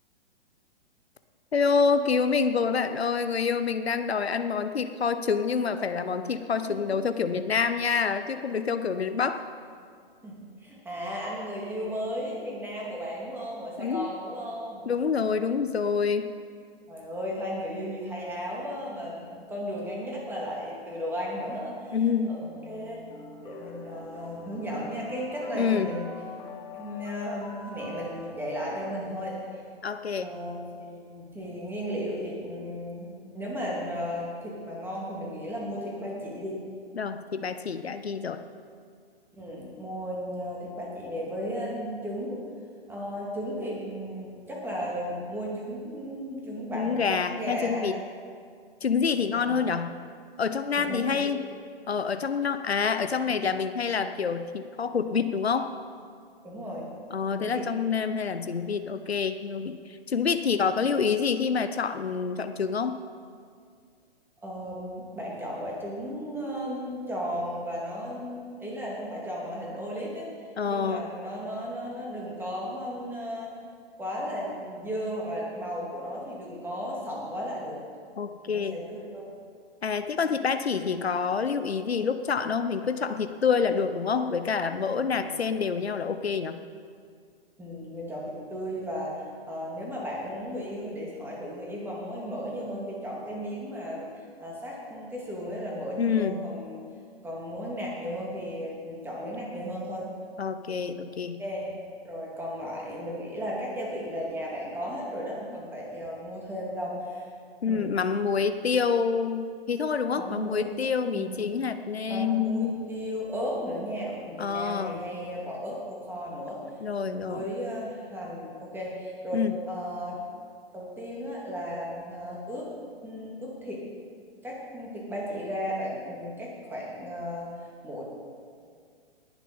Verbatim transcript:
Hello, cứu mình với bạn ơi, người yêu mình đang đòi ăn món thịt kho trứng nhưng mà phải là món thịt kho trứng nấu theo kiểu miền Nam nha, chứ không được theo kiểu miền Bắc. À, anh người yêu mới miền Nam của bạn đúng không? Ở Sài Ừ, Gòn đúng không? đúng rồi, đúng rồi. Trời ơi, thay người yêu như thay áo á, mà con đường nhanh nhất là lại từ đồ ăn nữa hả? Ừ, Ok, để mình ờ, hướng dẫn nha. Cái cách này thì ừ, mình ờ, mẹ mình dạy lại cho mình thôi. ok. Ờ, thì, thì nguyên liệu thì ừm, nếu mà ờ, thịt mà ngon thì mình nghĩ là mua thịt ba chỉ đi. Rồi, thì bà chỉ đã ghi rồi. Ừ, mua ờ, thịt ba chỉ này với ờ, trứng. Ờ, trứng thì ừm, chắc là mua trứng trứng Trứng bản gà trứng hay gà trứng vịt? Trứng gì thì ngon hơn nhở? Ở trong thì Nam thì mua hay, ở ở trong Nam- à ở trong này là mình hay làm kiểu thịt kho hột vịt đúng không? đúng rồi, Ờ, thế trứng là vịt. trong Nam hay làm trứng vịt, ok. Trứng vịt thì có có lưu ý gì khi mà chọn chọn trứng không? Ờ, bạn chọn quả trứng um, tròn và nó, ý là không phải tròn mà là hình olive ấy, nhưng Ờ, mà nó nó nó nó đừng có um, ờ, quá là dơ, hoặc là màu của nó thì đừng có sậm quá là được, ok. nó sẽ tươi hơn. À, thế còn thịt ba chỉ thì có lưu ý gì lúc chọn không? Mình cứ chọn thịt tươi là được đúng không? Với cả mỡ nạc xen đều nhau là ok nhỉ? Ừ, mình chọn thịt tươi và ờ, nếu mà bạn muốn người yêu, để hỏi thử người yêu mà muốn ăn mỡ nhiều hơn thì chọn cái miếng mà à, sát cái sườn ấy là mỡ nhiều hơn, Ừ, còn còn muốn ăn nạc nhiều hơn thì chọn miếng nạc nhiều hơn thôi. ok, ok. Ok, rồi còn lại mình nghĩ là các gia vị là nhà bạn có hết rồi đó, không cần phải ờ, mua thêm đâu. Ừ, Ừm, mắm muối tiêu thì thôi đúng không? Mắm mắm muối muối tiêu, mì chính, hạt nêm. mắm muối tiêu ớt nữa nha, miền Nam thì Ờ, hay bỏ ớt vô kho nữa, rồi rồi. với ờ, hành. Ok rồi. Ừ, ờ, Đầu tiên á, là ờ, ướp ừm, ướp thịt, cắt thịt ba chỉ ra, bạn ừm, cắt khoảng uh, một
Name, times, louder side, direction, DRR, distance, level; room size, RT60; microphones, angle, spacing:
voice 1, 1.5-9.4 13.8-14.1 14.9-16.3 21.9-22.4 25.5-25.9 29.8-30.3 36.9-38.4 46.7-47.9 48.8-50.0 50.4-51.4 51.9-55.7 57.1-62.9 70.6-71.1 78.2-78.8 79.8-86.6 96.0-96.4 100.4-101.4 107.6-112.8 114.4-114.9 116.8-117.5 119.3-119.5, left 6 dB, 85° left, 10 dB, 0.7 m, -27 dB
voice 2, 10.2-14.9 16.9-22.0 22.3-23.0 23.4-26.1 26.7-29.6 30.2-36.6 39.3-42.4 42.9-48.0 49.3-49.7 50.8-51.3 56.4-56.9 57.3-57.7 60.8-60.9 64.4-70.3 70.7-73.5 74.0-77.8 78.5-79.3 85.0-85.3 87.6-94.1 94.4-96.8 97.2-100.1 101.4-101.8 102.0-107.3 107.7-107.9 110.2-110.7 111.1-111.4 112.1-116.6 117.0-120.2 120.7-122.7 123.0-123.8 124.4-127.5 127.8-128.0, equal, 5° right, -4 dB, 2.7 m, -35 dB
sound 1, 22.4-29.4, left 3 dB, 15° left, 1.0 m, -46 dB
19.5 x 7.3 x 5.4 m, 2.1 s
figure-of-eight pair, 120°, 31 cm